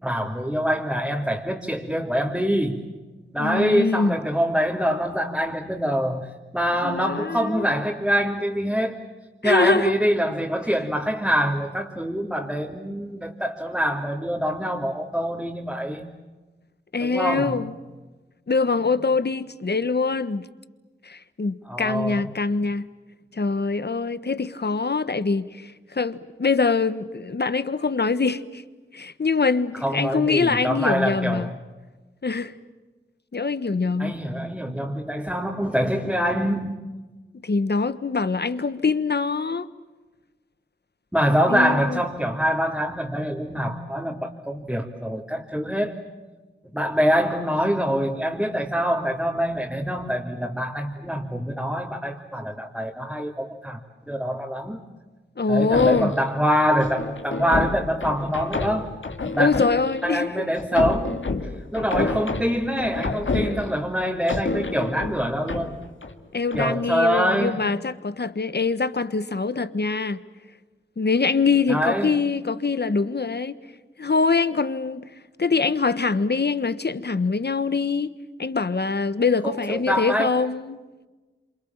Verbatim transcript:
bảo người yêu anh là em giải quyết chuyện riêng của em đi. Đấy, xong rồi từ hôm đấy đến giờ nó giận anh đến bây giờ mà nó cũng không giải thích với anh cái gì hết. Thế là em nghĩ đi, làm gì có chuyện mà khách hàng rồi các thứ mà đến đến tận chỗ làm rồi đưa đón nhau bằng ô tô đi như vậy, đúng không? Eo, đưa bằng ô tô đi đấy luôn. Căng nha, Ồ, căng nha. Trời ơi, thế thì khó tại vì kh- bây giờ bạn ấy cũng không nói gì. Nhưng mà không anh nói không nghĩ là gì, anh tóm hiểu lại là kiểu nhầm à? Nhỡ anh hiểu anh nhầm hiểu anh hiểu nhầm thì tại sao nó không giải thích với anh? thì nó cũng bảo là anh không tin nó. Mà rõ ràng là trong kiểu hai ba tháng gần đây là lúc nào cũng nói là bận công việc rồi các thứ hết. Bạn bè anh cũng nói rồi, em biết tại sao không? Tại sao hôm nay lại đến không? Tại vì là bạn anh cũng làm cùng với nó ấy. Bạn anh cũng bảo là dạo này nó hay có một thằng đưa đó nó lắm. Ồ, Đấy, thằng đấy còn tặng hoa rồi tặng tặng hoa đến tận văn phòng cho nó nữa. ôi Bạn trời ơi. anh anh mới đến sớm. Lúc đầu anh không tin ấy, anh không tin, xong rồi hôm nay anh đến anh mới kiểu ngã ngửa ra luôn. Em Kiểu đang trời nghi đây ơi, nhưng mà chắc có thật nhé. Ê, giác quan thứ sáu thật nha. Nếu như anh nghi thì có đấy. khi có khi là đúng rồi đấy. Thôi anh còn thế thì anh hỏi thẳng đi, anh nói chuyện thẳng với nhau đi. Anh bảo là bây giờ có Cũng phải chịu em như gặp thế anh. không?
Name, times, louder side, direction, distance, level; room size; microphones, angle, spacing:
voice 1, 0.0-2.8 3.3-9.0 9.4-16.1 17.0-17.6 21.6-22.3 29.8-31.6 34.0-36.8 41.1-45.9 46.7-53.8 54.1-54.8 55.5-58.9 59.3-59.5 60.0-61.2 61.7-65.8 66.5-67.7 71.7-72.1 79.4-80.3, equal, 5° right, 3.0 m, -25 dB
voice 2, 3.4-4.2 6.8-7.6 9.4-10.0 16.9-17.7 18.5-20.5 21.0-22.9 23.3-28.6 28.9-31.5 32.2-32.5 33.3-34.1 37.4-39.7 41.5-42.0 55.4-56.1 59.4-60.3 66.3-70.2 71.0-73.6 74.0-75.1 75.4-78.1 78.4-80.8, left 4 dB, 60° left, 1.4 m, -24 dB
sound 1, 55.7-56.3 56.8-60.1 60.6-63.9 64.3-66.2 66.5-66.7, left 3 dB, 80° left, 2.6 m, -29 dB
28.0 x 28.0 x 7.3 m
wide cardioid pair, 65°, 20 cm